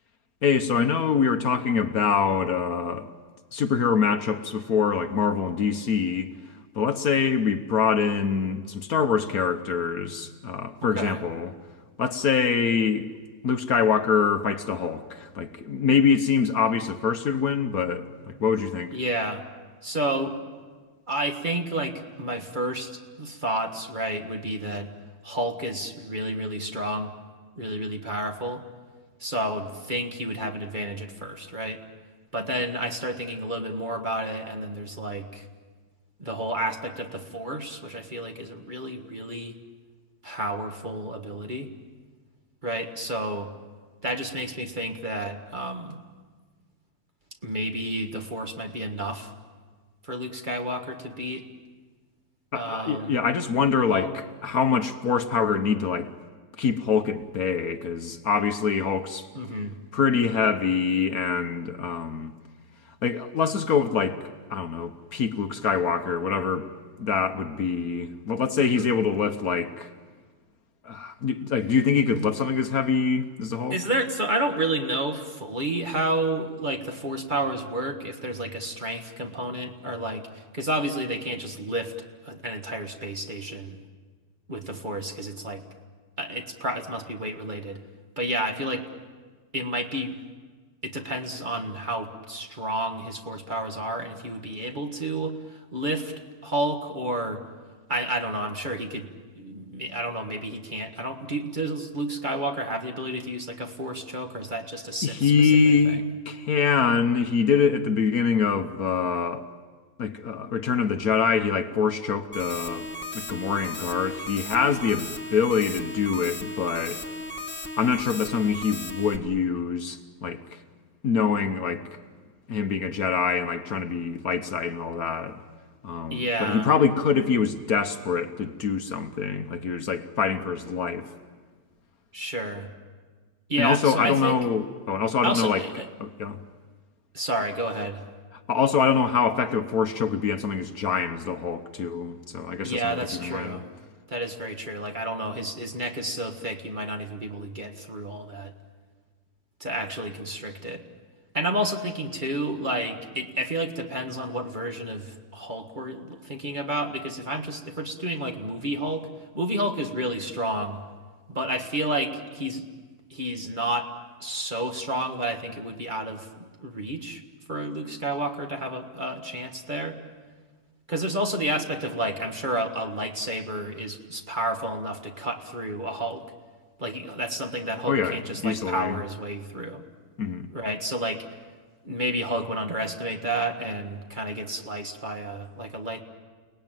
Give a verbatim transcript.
Hey, so I know we were talking about uh, superhero matchups before, like Marvel and D C, but let's say we brought in some Star Wars characters. Uh, for Okay. example, let's say Luke Skywalker fights the Hulk. Like maybe it seems obvious at first who'd win, but like, what would you think? Yeah. So I think like my first thoughts, right, would be that Hulk is really, really strong, really, really powerful. So I would think he would have an advantage at first, right? But then I start thinking a little bit more about it, and then there's like the whole aspect of the Force, which I feel like is a really, really powerful ability, right? So that just makes me think that um, maybe the Force might be enough for Luke Skywalker to beat Uh, um, yeah, I just wonder like Hulk. how much force power would need to like keep Hulk at bay, because obviously Hulk's hmm pretty heavy and um, like let's just go with like I don't know peak Luke Skywalker, whatever that would be. But let's say he's able to lift like like do you think he could lift something as heavy as the Hulk? Is there? So I don't really know fully how like the Force powers work. If there's like a strength component or like, because obviously they can't just lift an entire space station with the Force because it's like uh, it's pro it must be weight related. But yeah, I feel like it might be. It depends on how strong his Force powers are and if he would be able to lift Hulk or I, I don't know. I'm sure he could. I don't know. Maybe he can't. I don't. Do, does Luke Skywalker have the ability to use like a Force choke, or is that just a Sith specific He thing? can. He did it at the beginning of uh, like uh, Return of the Jedi. He like force choked the like Gamorrean guard. He has the ability to do it, but I'm not sure if that's something he would use. Like knowing like him being a Jedi and like trying to be light side and all that. Um, but he Yeah. probably could if he was desperate to do something. Like he was like fighting for his life. Sure. And Yeah. also, So I I don't think know. Oh, and also, I don't know. also. Like, uh, you know, Sorry. Go ahead. also, I don't know how effective a force choke would be on something as giant as the Hulk, too. So I guess that's Yeah, something to that's keep in mind. true. That is very true. Like I don't know. His his neck is so thick, you might not even be able to get through all that to actually constrict it. And I'm also thinking too, like it, I feel like it depends on what version of Hulk we're thinking about. Because if I'm just if we're just doing like movie Hulk, movie Hulk is really strong, but I feel like he's he's not so strong that I think it would be out of reach for Luke Skywalker to have a, a chance there. Because there's also the aspect of like I'm sure a, a lightsaber is, is powerful enough to cut through a Hulk. Like you know, that's something that Oh Hulk yeah, can't just like easily. power his way through, Mhm. right? So like maybe Hulk would underestimate that and kind of get sliced by a like a light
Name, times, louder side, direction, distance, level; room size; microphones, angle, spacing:
voice 1, 0.4-3.1 3.5-6.3 6.7-11.5 12.0-13.1 13.4-18.1 18.4-18.9 52.5-56.1 56.6-59.3 59.9-62.3 63.0-64.2 64.5-66.7 67.0-69.9 70.8-73.8 105.0-109.5 110.0-112.9 113.1-117.0 117.8-120.6 121.0-121.9 122.5-125.4 125.8-131.1 133.6-135.6 136.0-136.4 138.5-143.6 177.9-179.0 180.2-180.5, left 6 dB, 60° left, 1.4 m, -24 dB
voice 2, 10.8-11.2 18.9-19.4 19.8-20.4 21.1-24.9 25.2-27.1 27.6-28.6 29.2-31.8 32.3-35.4 36.2-39.5 40.2-41.7 42.6-43.5 44.0-46.0 47.4-49.3 50.0-51.4 52.5-53.2 53.9-54.1 59.3-59.8 68.6-69.0 73.7-81.9 82.2-83.8 84.5-85.6 86.2-87.8 88.2-88.8 89.5-90.2 90.8-95.3 95.7-96.1 96.4-97.4 97.9-99.1 99.3-105.5 105.8-106.0 126.1-126.7 132.1-132.7 133.5-134.4 135.2-135.9 137.1-138.0 142.6-143.6 144.1-148.5 149.6-150.8 151.3-159.1 159.3-160.8 161.3-162.6 163.1-163.9 164.2-166.3 166.6-167.2 167.5-170.0 170.9-176.2 176.8-179.8 180.5-181.2 181.8-186.0, right 1 dB, 30° right, 1.7 m, -30 dB
sound 1, 112.3-119.2, left 2 dB, 5° left, 1.8 m, -36 dB
29.5 x 19.5 x 9.1 m
omnidirectional pair, 1.8 m